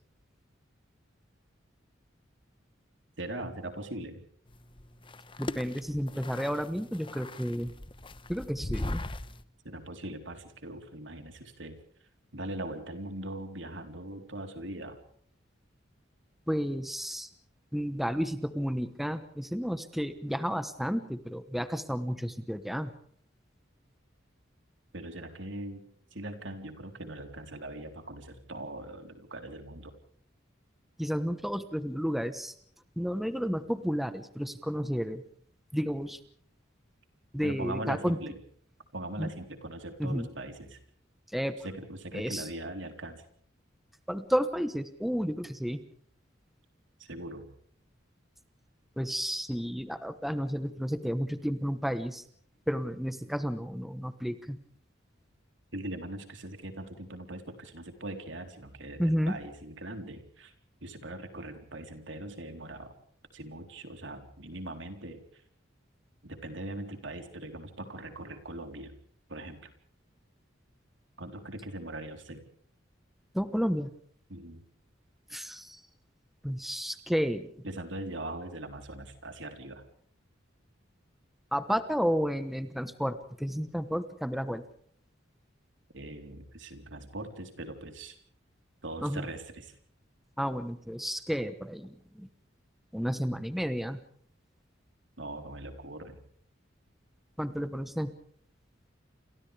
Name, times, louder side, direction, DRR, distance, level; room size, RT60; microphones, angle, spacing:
voice 1, 3.2-4.2 9.6-11.8 12.3-15.0 24.9-25.8 26.1-29.9 37.4-38.4 38.9-40.8 41.6-43.2 47.0-47.5 55.7-60.5 60.8-62.9 63.3-65.4 66.2-69.0 69.3-69.7 71.2-72.4 74.3-74.6 77.6-79.8 85.9-88.2 88.8-89.7 95.2-96.2, right 1 dB, 70° right, 5 dB, 4.1 m, -41 dB
sound 1, 4.5-9.4, left 1 dB, 25° left, 1.1 m, -39 dB
voice 2, 5.4-7.7 8.3-9.0 16.5-17.3 17.7-22.9 31.0-32.5 33.0-35.2 35.7-36.2 37.3-38.2 39.2-39.3 40.0-40.3 41.3-41.6 42.1-42.5 44.1-45.8 49.0-52.2 52.7-54.6 59.0-59.4 73.3-73.9 75.3-75.8 76.4-77.6 81.5-84.6 89.0-89.3 90.4-92.3 92.9-94.0 97.4-98.1, equal, ahead, 10 dB, 1.2 m, -31 dB
29.0 x 27.0 x 3.5 m, 0.62 s
head